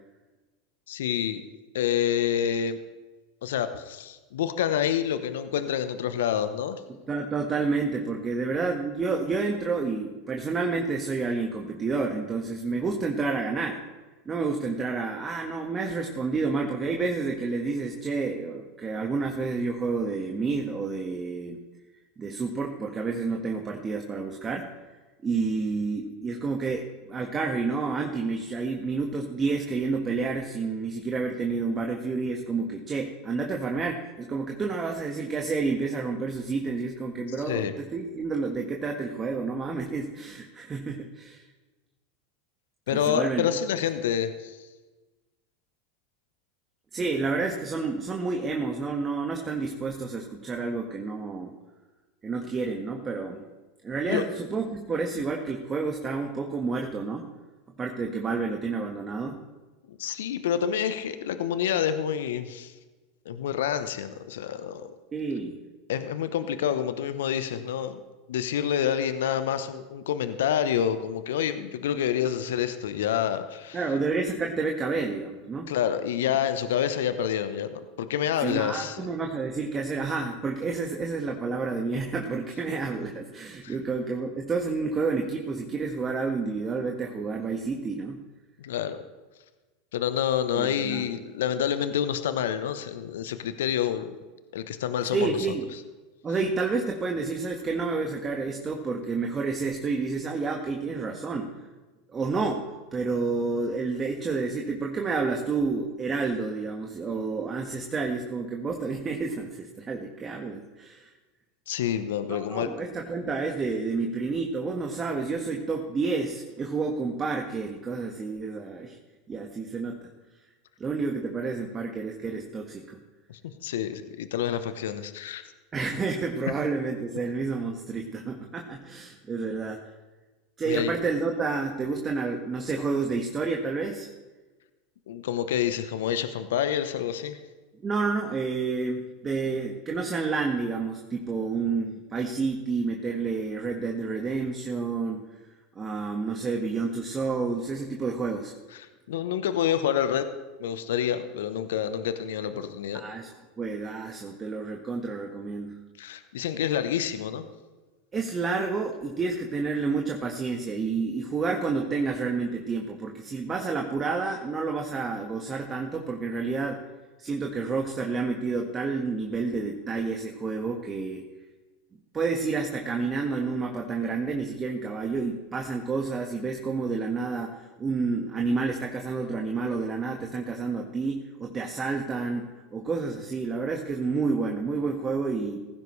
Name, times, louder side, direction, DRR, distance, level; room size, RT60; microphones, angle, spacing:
voice 1, 0.9-1.4 1.7-2.8 3.4-6.8 37.5-37.7 42.9-44.6 54.1-54.2 59.9-62.7 63.3-64.9 65.9-68.0 68.3-73.8 75.7-79.1 83.6-83.7 88.6-89.0 89.9-94.2 94.5-95.4 111.7-112.7 123.3-125.4 130.7-130.9 135.1-137.4 149.1-150.3 150.6-153.0 156.0-157.4, left 9 dB, 70° left, 11 dB, 0.9 m, -28 dB
voice 2, 6.9-13.8 14.3-21.6 22.2-24.7 25.2-41.4 42.9-43.4 46.9-51.5 52.2-53.5 53.8-57.3 57.8-59.4 65.1-65.6 73.7-75.7 76.3-76.4 78.4-88.2 90.6-91.1 95.1-95.7 96.2-101.6 102.1-111.1 112.3-119.0 119.3-120.1 120.8-123.0 125.7-129.8 130.6-134.1 137.8-145.2 145.8-148.5 152.9-153.3 153.6-155.8 158.1-166.8 167.2-171.2 172.1-185.6, right 4 dB, 25° right, 1 dB, 1.6 m, -29 dB
18.0 x 15.0 x 3.3 m, 1.2 s
hypercardioid pair, 85°, 0 cm